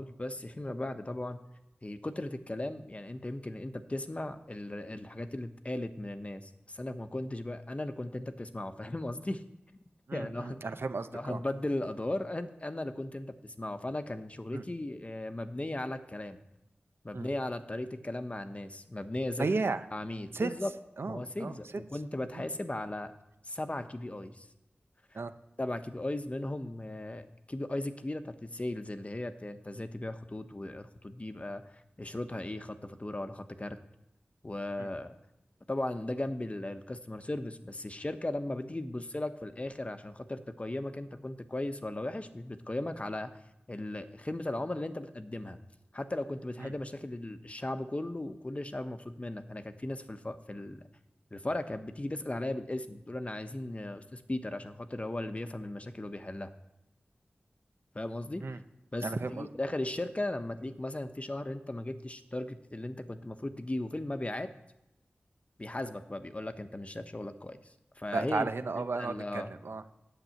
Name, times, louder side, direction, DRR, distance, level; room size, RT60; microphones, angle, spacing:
voice 1, 0.0-1.4 1.8-9.4 10.1-10.6 11.1-16.4 17.0-19.5 19.9-20.7 21.0-23.1 23.4-24.5 25.1-25.2 25.6-31.6 32.0-33.8 34.4-35.2 35.7-43.3 43.7-45.6 45.9-50.8 51.3-56.5 57.9-58.4 58.9-64.5 65.6-67.6 68.0-68.5 69.0-69.5, left 1 dB, 35° left, 9 dB, 0.9 m, -37 dB
voice 2, 10.1-11.4 14.5-14.6 17.1-17.3 19.4-19.8 20.3-20.5 21.0-21.6 22.3-22.4 25.1-25.3 34.8-34.9 46.6-46.7 58.4-58.6 59.0-59.5 68.1-69.8, right 3 dB, 75° right, 10 dB, 0.7 m, -34 dB
9.1 x 6.8 x 8.3 m, 0.90 s
wide cardioid pair, 45°, 4 cm